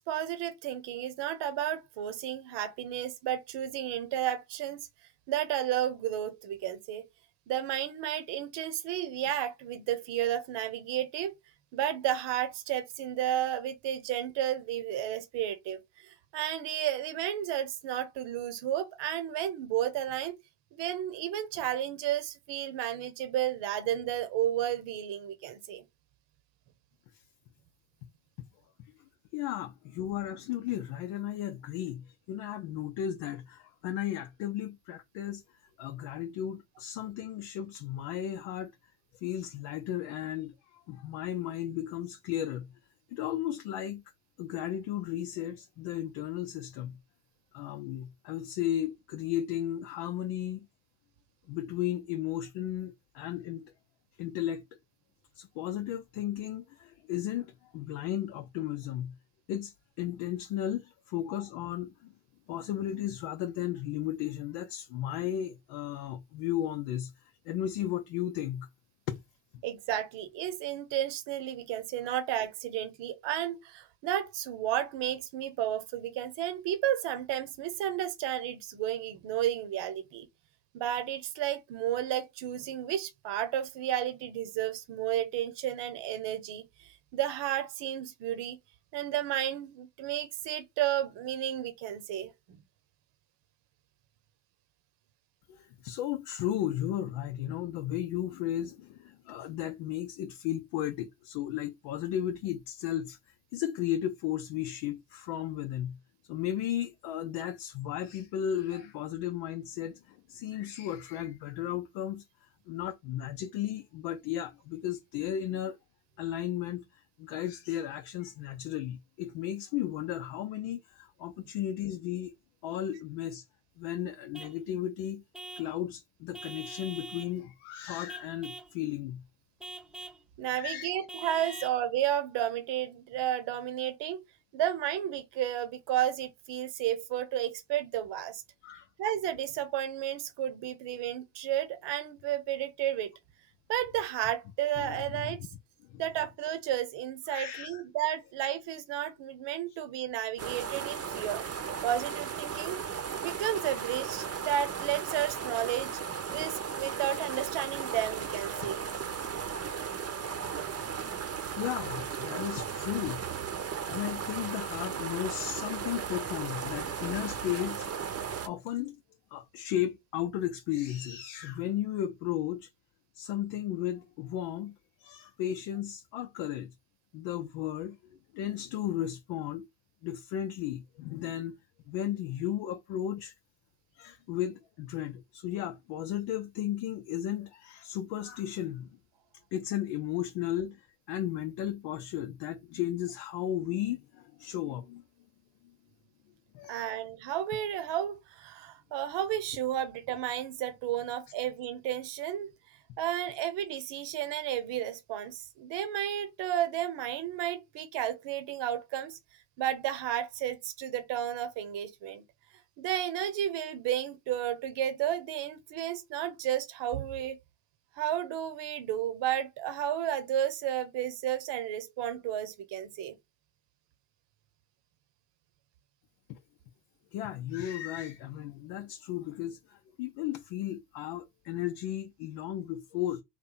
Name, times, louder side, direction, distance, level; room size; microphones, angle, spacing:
voice 1, 0.0-4.8 5.3-7.0 7.5-11.3 11.7-20.4 20.7-25.8 69.6-80.3 80.7-88.6 88.9-92.6 130.4-134.2 134.5-138.4 139.0-143.1 143.7-145.4 146.0-151.4 151.8-152.8 153.2-155.9 156.3-158.8 196.7-202.5 203.0-209.2 209.6-212.2 212.8-217.4 218.0-223.2, right 11 dB, 60° right, 0.9 m, -32 dB
voice 2, 29.3-35.4 35.8-38.7 39.2-40.5 40.9-42.7 43.1-44.0 44.4-47.0 47.5-50.7 51.5-53.7 54.2-54.6 55.4-59.1 59.5-62.1 62.5-67.1 67.5-68.7 69.1-69.2 95.5-103.2 103.5-106.0 106.3-112.2 112.7-115.8 116.2-122.3 122.6-123.4 123.8-125.2 125.6-129.2 130.5-131.0 131.4-131.6 138.6-138.9 144.8-145.4 145.9-146.0 147.3-147.8 161.6-163.2 163.9-167.9 168.4-169.0 169.3-172.7 173.1-174.7 175.0-176.7 177.1-179.7 180.0-181.6 181.9-183.3 184.0-188.9 189.5-190.8 191.1-195.0 196.5-196.9 226.3-226.4 227.1-233.2, left 12 dB, 70° left, 0.7 m, -35 dB
Vehicle horn car horn honking / Truck, 124.3-124.6 125.3-125.7 126.3-127.4 128.1-128.7 129.6-130.2 131.1-131.8, right 2 dB, ahead, 0.5 m, -44 dB
sound 1, 150.4-168.5, right 7 dB, 30° right, 0.7 m, -36 dB
3.3 x 2.2 x 3.8 m
supercardioid pair, 70°, 48 cm